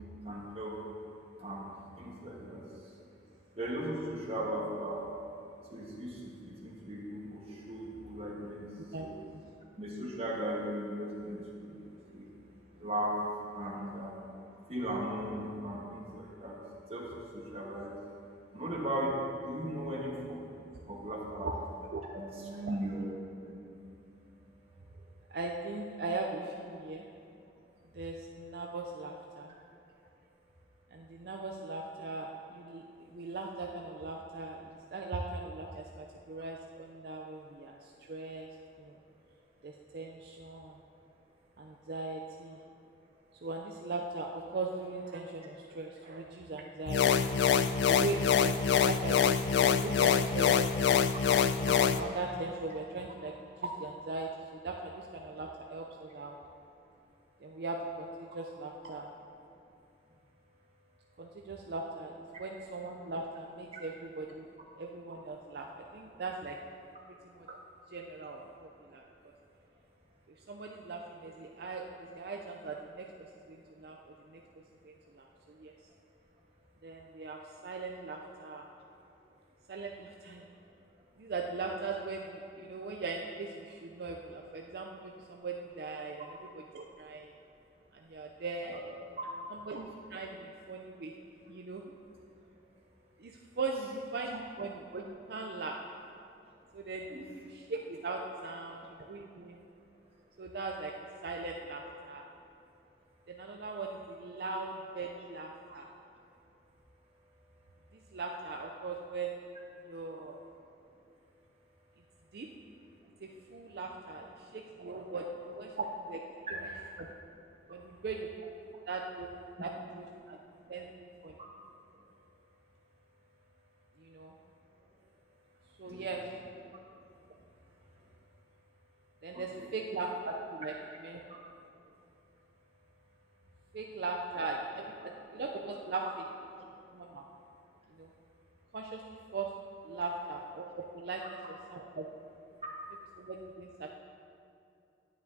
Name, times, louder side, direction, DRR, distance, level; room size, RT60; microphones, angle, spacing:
voice 1, 0.2-0.8 1.4-2.6 3.5-5.1 5.7-8.8 9.0-9.1 9.6-11.8 12.1-12.3 12.8-13.2 13.5-14.1 14.7-16.6 16.9-17.1 17.3-18.0 18.5-20.5 20.9-21.5 22.1-22.3 22.6-23.1 23.4-23.5 63.7-63.8 88.6-88.8 89.2-89.3 97.1-97.2 125.8-126.1 129.3-129.7, right 1 dB, 35° right, -3 dB, 1.2 m, -37 dB
voice 2, 22.4-23.1 25.3-27.1 27.9-29.5 30.9-38.5 38.8-39.0 39.6-40.8 41.6-42.6 43.4-47.1 47.8-50.6 51.5-56.4 57.4-59.1 61.2-64.5 64.8-66.6 67.2-67.6 67.9-69.3 70.4-74.4 74.8-75.7 76.8-78.7 79.7-80.5 81.2-87.4 87.9-88.8 89.5-91.2 91.5-91.9 93.2-95.8 96.7-99.6 100.4-100.9 101.2-102.3 103.3-105.9 107.9-109.3 109.9-110.4 112.3-112.5 113.2-116.7 117.0-117.1 117.7-118.3 118.9-119.3 119.6-120.4 120.7-121.4 124.0-124.4 125.8-126.2 129.2-130.7 131.0-131.2 133.7-136.3 136.9-137.2 137.9-138.1 138.7-139.0 139.3-139.5 139.8-140.7 140.9-142.0 143.2-143.9, right 3 dB, 65° right, 1 dB, 0.4 m, -40 dB
sound 1, 46.9-52.0, left 7 dB, 75° left, 0.3 m, -26 dB
9.5 x 9.3 x 2.7 m, 2.6 s
head